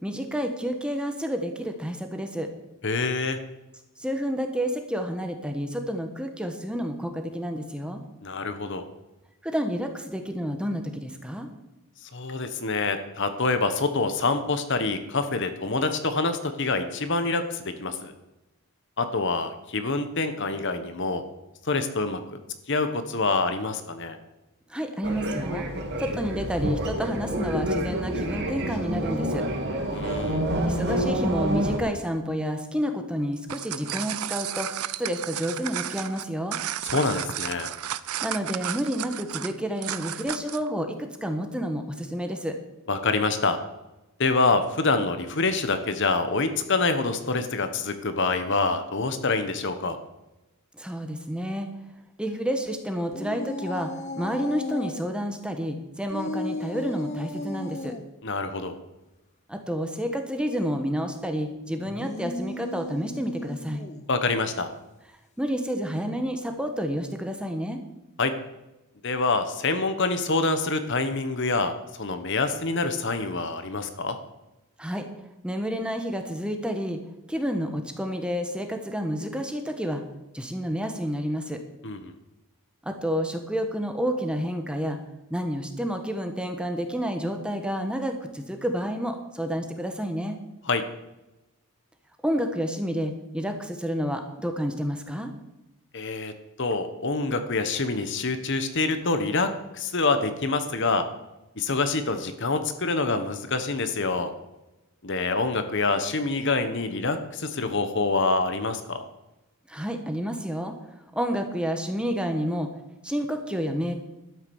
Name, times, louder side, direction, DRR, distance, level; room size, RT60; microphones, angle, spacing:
voice 1, 0.0-2.5 4.0-8.0 9.4-11.5 24.7-25.7 26.0-29.5 30.7-34.7 35.0-36.6 38.2-42.6 50.7-51.7 52.2-53.9 54.2-57.9 59.5-63.8 65.4-67.8 74.8-75.1 75.4-77.0 77.3-80.0 80.3-81.6 82.8-85.0 85.3-90.4 92.2-95.3 109.7-110.7 111.1-112.7 113.0-113.9, equal, 5° right, 5 dB, 1.3 m, -29 dB
voice 2, 2.8-3.4 8.2-8.8 12.0-18.1 19.0-21.2 21.6-22.4 22.7-24.2 29.9-30.4 36.8-37.7 42.9-43.6 44.2-50.0 58.2-58.8 64.1-64.7 68.2-68.3 69.0-74.2 81.8-82.1 90.6-90.8 95.9-96.3 96.6-99.5 99.7-101.0 101.6-104.3 105.0-109.0, left 3 dB, 55° left, 9 dB, 1.2 m, -26 dB
sound 1, 25.0-31.8, right 1 dB, 50° right, 2.4 m, -28 dB
sound 2, 33.3-40.7, right 11 dB, 85° right, 0.7 m, -33 dB
sound 3, 53.1-55.1 56.1-58.0 61.9-64.1, left 2 dB, 30° left, 1.0 m, -35 dB
12.5 x 9.6 x 7.2 m, 0.98 s
head